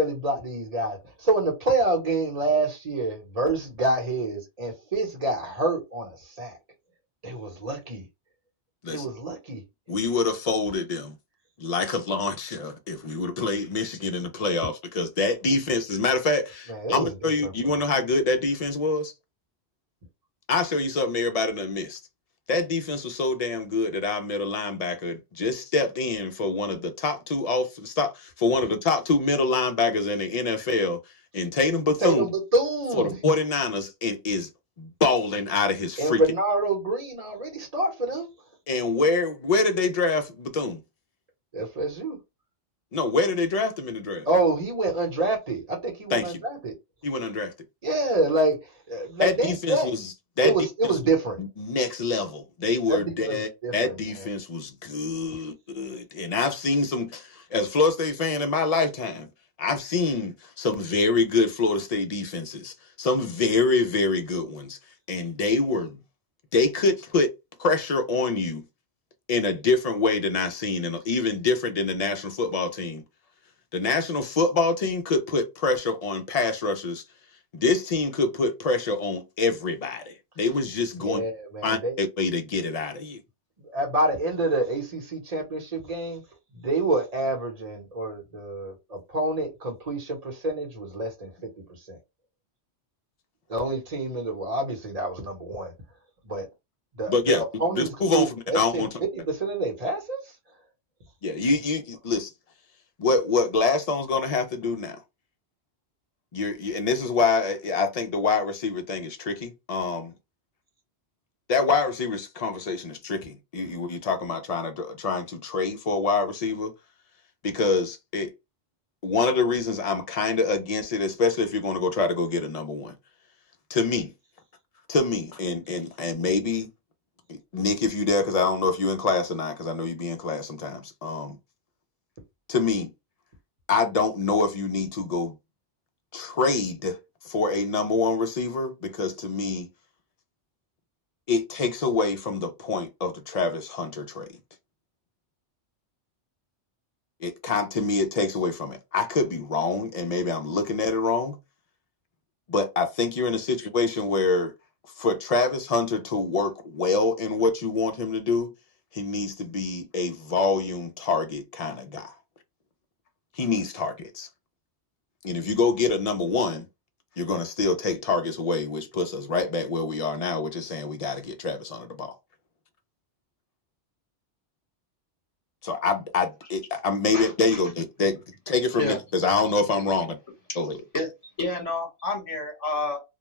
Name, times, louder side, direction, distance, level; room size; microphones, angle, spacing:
voice 1, 0.0-6.6 7.2-8.1 8.9-9.6 16.7-17.8 32.0-33.2 36.0-38.3 41.5-42.2 44.2-46.7 47.8-49.9 50.4-51.4 52.9-54.3 81.0-82.0 83.6-86.2 86.5-91.5 91.8-92.0 93.5-95.7 96.2-96.5 96.9-98.9 99.1-100.4, right 2 dB, 35° right, 1.0 m, -27 dB
voice 2, 9.9-11.1 11.6-19.1 20.5-22.0 22.5-31.0 31.3-32.3 32.9-34.5 34.8-36.2 38.7-40.8 42.9-44.3 46.1-46.3 47.0-47.5 49.2-50.0 50.4-50.5 51.4-59.3 59.6-64.8 65.1-66.0 66.5-67.3 67.6-68.6 69.3-73.0 73.7-77.0 77.5-81.2 81.6-83.2 97.1-97.4 97.7-98.3 98.5-98.9 101.2-102.3 103.0-105.0 106.3-110.1 111.5-116.7 117.4-118.3 119.0-123.0 123.7-124.1 124.9-126.7 127.3-131.4 132.5-132.9 133.7-135.3 136.1-137.0 137.2-139.7 141.3-144.4 147.2-151.4 152.5-154.5 155.0-158.5 158.9-162.1 163.4-164.3 165.2-166.7 167.2-172.2 175.6-178.2 178.5-180.2 180.6-180.8, left 3 dB, 55° left, 0.4 m, -25 dB
voice 3, 177.1-177.6 178.8-179.0 180.5-180.6 180.9-181.1 181.4-183.0, left 3 dB, 35° left, 1.1 m, -29 dB
2.3 x 2.2 x 3.0 m
omnidirectional pair, 1.2 m